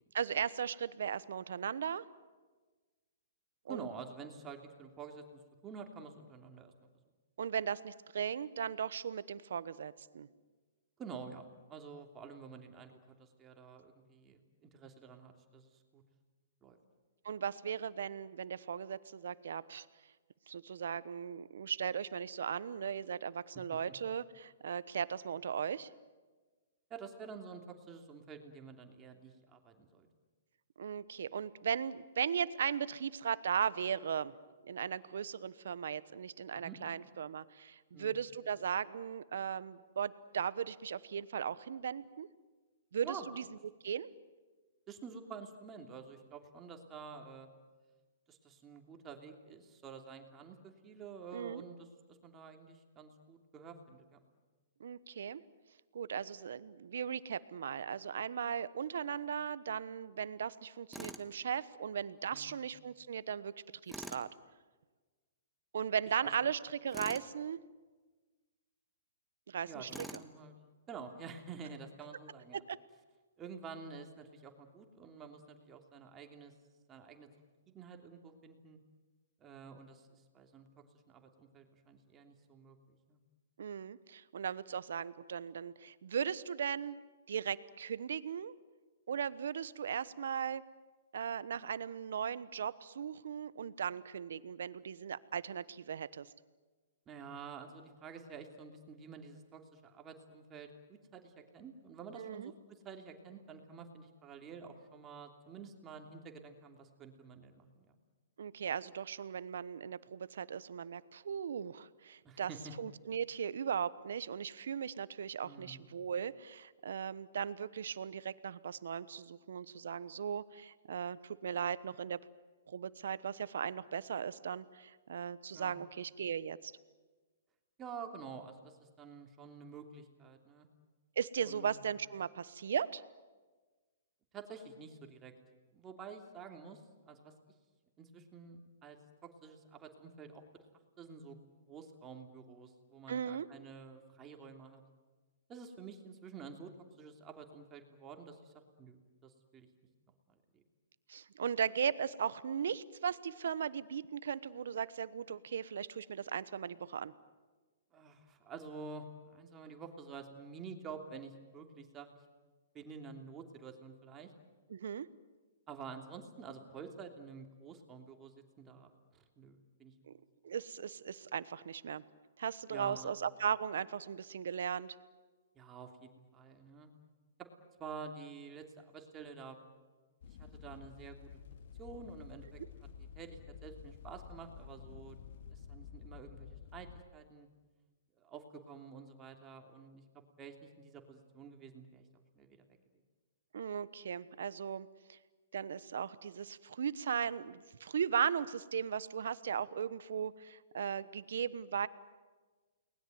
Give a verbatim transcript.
Also, erster Schritt wäre erst mal untereinander und Genau, also wenn's halt nix mit dem Vorgesetzten zu tun hat, kann man's untereinander erst mal versuchen. und wenn das nichts bringt, dann doch schon mit dem Vorgesetzten. Genau, ja. Also, vor allem, wenn man den Eindruck hat, dass der da irgendwie Interesse dran hat, dass es gut läuft. Und was wäre, wenn wenn der Vorgesetzte sagt: „Ja, sozusagen, stellt euch mal nicht so an, ne? Ihr seid erwachsene Leute, äh, klärt das mal unter euch?“ Ja, das wäre dann so 'n toxisches Umfeld, in dem man dann eher nicht arbeiten sollte. Okay, und wenn wenn jetzt ein Betriebsrat da wäre in einer größeren Firma jetzt, nicht in einer Mhm. kleinen Firma, Mhm. würdest du da sagen, ähm: „Boah, da würde ich mich auf jeden Fall auch hinwenden?“ Würdest du Ja, diesen Weg gehen? ist 'n super Instrument. Also, ich glaube schon, dass da äh, dass das 'n guter Weg ist oder sein kann für viele, äh, Mhm. und dass dass man da eigentlich ganz gut Gehör findet, ja. Okay, gut, also s wir recappen mal. Also, einmal untereinander, dann, wenn das nicht funktioniert, mit'm Chef und wenn das Mhm. schon nicht funktioniert, dann wirklich Betriebsrat. Und wenn Ich dann weiß alle Stricke reißen reißen Ja, dann muss Stricke. man halt genau, ja, das kann man so sagen, ja. Irgendwann ist natürlich auch mal gut und man muss natürlich auch seine eigenes seine eigene Zufriedenheit irgendwo finden, äh, und das ist bei so 'nem toxischen Arbeitsumfeld wahrscheinlich eher nicht so möglich, ja. Mhm. Und dann würdest du auch sagen: „Gut, dann dann“ würdest du denn direkt kündigen oder würdest du erst mal, äh, nach einem neuen Job suchen und dann kündigen, wenn du diese Alternative hättest? Na ja, also die Frage ist ja echt so 'n bisschen, wie man dieses toxische Arbeitsumfeld frühzeitig erkennt. Und wenn man das schon Mhm. so frühzeitig erkennt, dann kann man, finde ich, parallel auch schon mal zumindest mal 'n Hintergedanken haben, was könnte man denn machen, ja. Okay, also doch schon, wenn man in der Probezeit ist und man merkt: „Puh, das funktioniert hier überhaupt nicht und ich fühle mich natürlich auch Mhm. nicht wohl“, ähm, dann wirklich schon direkt nach was Neuem zu suchen und zu sagen: „So, äh, tut mir leid, noch in der Probezeit“, was ja für einen noch besser ist dann, äh, zu sagen: Ja. „Okay, ich gehe jetzt.“ Ja, genau. Also, das ist dann schon 'ne Möglichkeit, ne? Ist dir so was Und denn schon mal passiert? Tatsächlich nicht so direkt. Wobei ich sagen muss, also, was ich inzwischen als toxisches Arbeitsumfeld auch betrachte, sind so Großraumbüros, wo man gar Mhm. keine Freiräume hat. Das ist für mich inzwischen ein so toxisches Arbeitsumfeld geworden, dass ich sage: „Nö, das will ich nicht noch mal erleben.“ Und da gäbe es auch nichts, was die Firma dir bieten könnte, wo du sagst: „Ja gut, okay, vielleicht tue ich mir das ein zweimal die Woche an.“ Ah, also, ein, zweimal die Woche so als Minijob, wenn ich wirklich sage, ich bin in 'ner Notsituation vielleicht. Mhm. Aber ansonsten, also, Vollzeit in 'nem Großraumbüro sitzen, da nö, bin ich raus. Ist ist ist einfach nicht mehr. Hast du draus Ja. aus Erfahrung einfach so 'n bisschen gelernt? Ja, auf jeden Fall, ne? Ich habe zwar die letzte Arbeitsstelle da ich hatte da 'ne sehr gute Position und im Mhm. Endeffekt hat die Tätigkeit selbst mir Spaß gemacht, aber so es dann sind immer irgendwelche Streitigkeiten, äh, aufgekommen und so weiter. Und ich glaube, wäre ich nicht in dieser Position gewesen, wäre ich auch schnell wieder weg gewesen. Hm, okay. Also, dann ist auch dieses Frühzahn Frühwarnungssystem, was du hast, ja auch irgendwo, äh, gegeben, weil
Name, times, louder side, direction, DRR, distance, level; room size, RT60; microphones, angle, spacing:
voice 1, 0.1-2.0 3.6-3.9 7.4-10.3 17.2-19.9 20.5-25.9 30.8-34.3 34.6-42.3 42.9-43.4 43.8-44.1 51.3-51.6 54.8-55.4 55.9-63.5 63.8-64.3 65.7-67.6 69.5-69.9 72.7-72.8 83.6-87.0 87.3-88.5 89.1-90.6 91.1-96.3 102.1-102.5 108.4-112.5 112.8-122.2 122.7-126.7 131.2-133.0 143.1-143.5 151.1-157.1 164.7-165.1 170.1-170.2 170.4-172.0 172.4-175.0 193.5-195.2 195.5-201.9, right 8 dB, 75° right, 17 dB, 1.0 m, -37 dB
voice 2, 3.7-6.7 11.0-11.4 11.7-16.0 16.6-16.8 26.9-30.1 36.6-36.8 37.9-38.2 43.0-43.3 44.9-47.5 48.3-51.9 52.2-54.2 62.3-62.6 66.2-66.3 69.7-70.5 70.9-72.6 73.4-76.5 76.9-77.3 77.7-78.8 79.4-80.7 81.1-83.2 97.1-107.9 112.2-112.7 115.4-115.9 125.5-125.7 127.8-130.7 131.4-131.8 134.3-135.3 135.7-136.8 137.1-137.3 138.0-139.0 139.2-140.4 141.0-141.4 141.7-144.8 145.5-149.7 150.5-150.6 157.9-162.1 162.7-164.3 165.7-169.9 172.7-173.2 175.5-176.9 177.4-177.5 177.8-179.6 180.4-181.3 181.8-185.2 185.4-187.5 188.2-190.0 190.4-192.0 192.3-192.6, right 5 dB, 20° right, 4 dB, 3.1 m, -49 dB
Tools, 60.9-61.3 63.9-64.3 66.9-67.3 69.9-70.3, right 1 dB, ahead, 1.4 m, -45 dB
sound 1, 180.2-187.0, left 7 dB, 65° left, 1.4 m, -51 dB
29.5 x 20.0 x 9.5 m, 1.3 s
hypercardioid pair, 130°, 0 cm